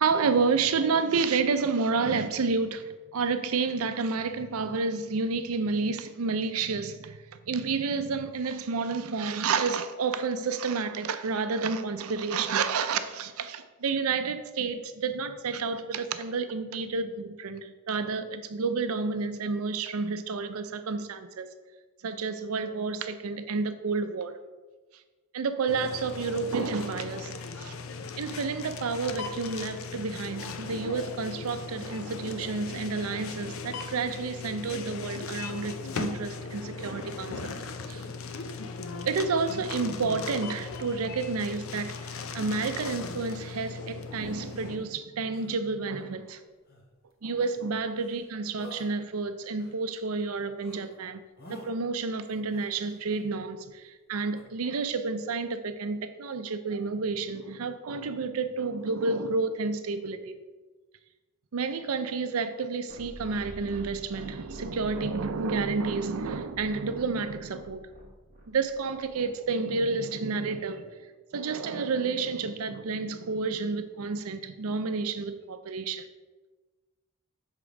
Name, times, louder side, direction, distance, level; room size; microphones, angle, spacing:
voice 1, 0.0-21.5 22.0-24.4 25.3-27.7 28.2-37.5 37.9-38.0 39.1-46.4 47.2-51.2 51.5-60.3 61.5-67.8 68.5-70.9 71.3-76.1, right 4 dB, 85° right, 0.5 m, -30 dB
sound 1, 25.7-44.8, left 4 dB, 70° left, 0.5 m, -38 dB
Series of Grunts Surprised Sounds and Breaths - Male, 44.2-44.9 45.3-45.5 46.7-46.9 47.4-47.7 48.0-48.3 48.6-48.9 49.4-50.3 50.6-50.8 51.4-51.7 52.3-53.2 54.3-54.4, left 1 dB, 45° left, 1.0 m, -49 dB
sound 2, 62.9-69.3, right 1 dB, 40° right, 0.9 m, -47 dB
7.0 x 3.7 x 4.8 m
head